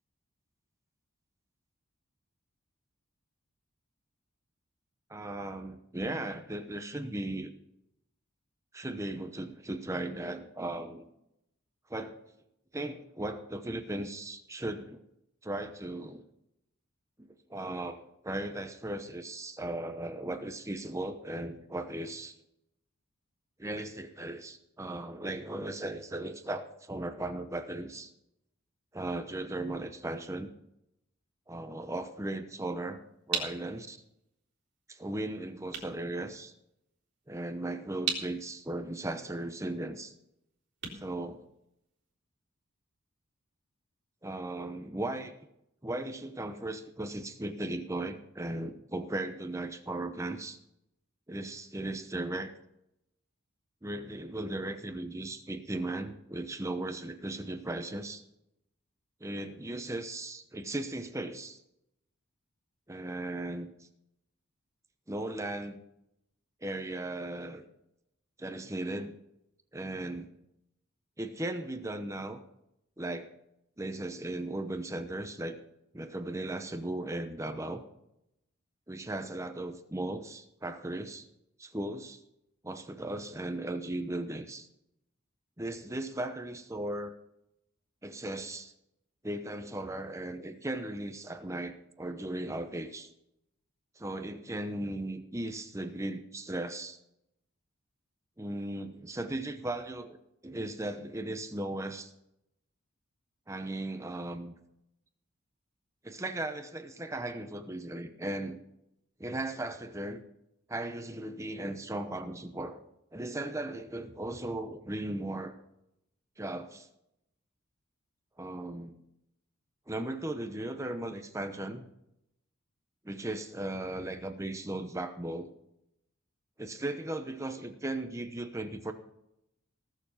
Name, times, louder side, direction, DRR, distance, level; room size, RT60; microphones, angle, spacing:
voice 1, 5.1-7.5 8.7-11.1 11.9-12.2 12.7-15.0 15.4-16.2 17.5-22.3 23.6-28.1 28.9-30.5 31.5-33.0 33.3-34.0 34.9-36.5 37.3-40.1 40.9-41.4 44.2-45.3 45.8-50.6 51.3-52.5 53.8-58.2 59.2-61.6 62.9-63.9 65.1-65.8 66.6-67.6 68.4-69.2 69.7-70.3 71.2-72.4 73.0-73.3 73.8-75.6 75.9-77.8 78.9-81.3 81.6-82.2 82.6-84.7 85.6-87.2 88.0-88.7 89.2-93.1 94.0-97.0 98.4-100.2 100.4-102.1 103.5-104.5 106.0-108.6 109.2-110.2 110.7-112.8 113.1-115.6 116.4-116.9 118.4-119.0 119.9-121.8 123.0-125.5 126.6-128.9, right 1 dB, 15° right, 8 dB, 0.9 m, -37 dB
sound 1, 32.7-42.1, right 6 dB, 55° right, 3.7 m, -41 dB
18.5 x 7.1 x 5.7 m, 0.82 s
head